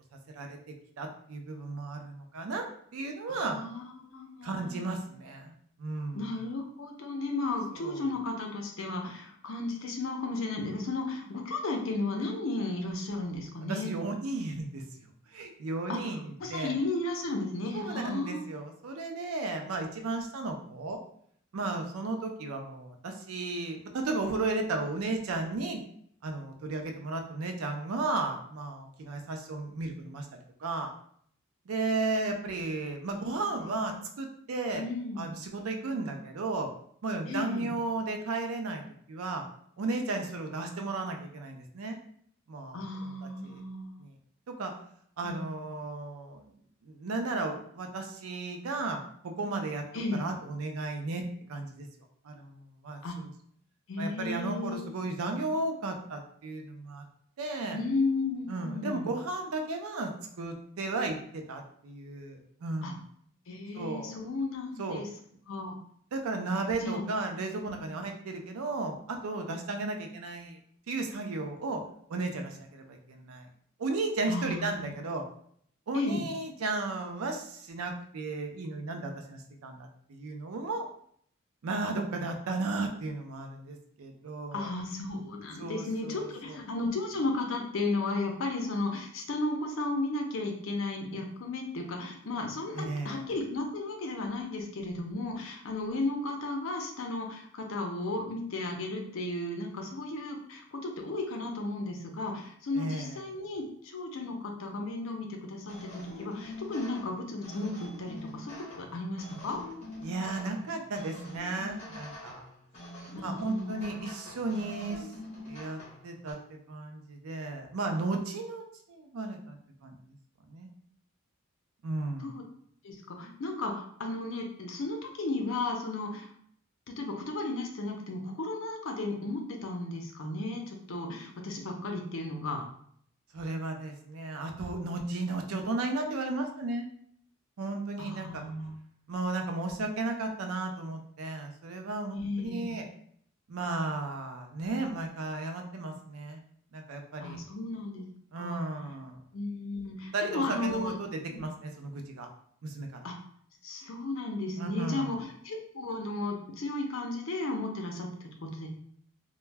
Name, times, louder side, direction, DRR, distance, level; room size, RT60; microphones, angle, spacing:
voice 1, 1.0-2.7 2.9-3.6 4.4-5.5 5.8-6.3 7.7-8.1 13.7-16.8 17.7-21.0 21.5-25.8 26.2-30.9 31.7-34.8 35.2-36.7 37.0-38.8 39.1-39.4 39.8-42.0 42.5-42.8 43.1-43.2 43.4-43.6 44.0-44.1 44.5-44.7 45.2-46.5 46.8-49.8 50.1-51.2 51.5-51.9 52.2-53.3 54.0-57.0 57.4-57.8 58.5-60.1 60.4-63.0 63.7-64.1 64.8-65.0 66.1-70.6 70.9-71.8 72.1-73.4 73.8-75.2 75.9-80.9 81.6-84.7 85.6-86.6 92.7-93.2 102.7-103.2 110.0-112.5 113.2-115.1 115.4-119.6 119.8-120.0 120.5-120.7 121.8-122.3 133.3-136.9 137.6-138.4 139.1-142.9 143.5-146.4 146.7-147.4 148.3-149.2 150.1-152.3 152.6-153.1 154.6-155.1, right 3 dB, 80° right, 4 dB, 0.4 m, -34 dB
voice 2, 3.3-4.8 6.1-13.9 15.9-18.4 33.1-33.4 33.6-34.0 34.8-35.3 37.3-37.7 42.7-43.9 45.2-45.4 49.9-50.3 53.0-53.2 53.9-54.8 57.7-59.1 62.8-62.9 63.5-65.1 65.5-65.8 66.8-67.0 67.6-67.8 74.3-74.9 75.9-76.2 84.5-109.6 113.1-114.0 122.2-122.4 122.8-126.3 126.9-132.6 138.0-138.8 142.1-142.8 147.2-148.1 148.4-148.6 149.3-150.9 151.3-151.5 153.0-153.2 153.6-158.7, left 2 dB, 65° left, 2 dB, 0.5 m, -34 dB
sound 1, 105.7-116.3, left 1 dB, 30° left, 0.8 m, -45 dB
2.2 x 2.1 x 3.3 m, 0.63 s
head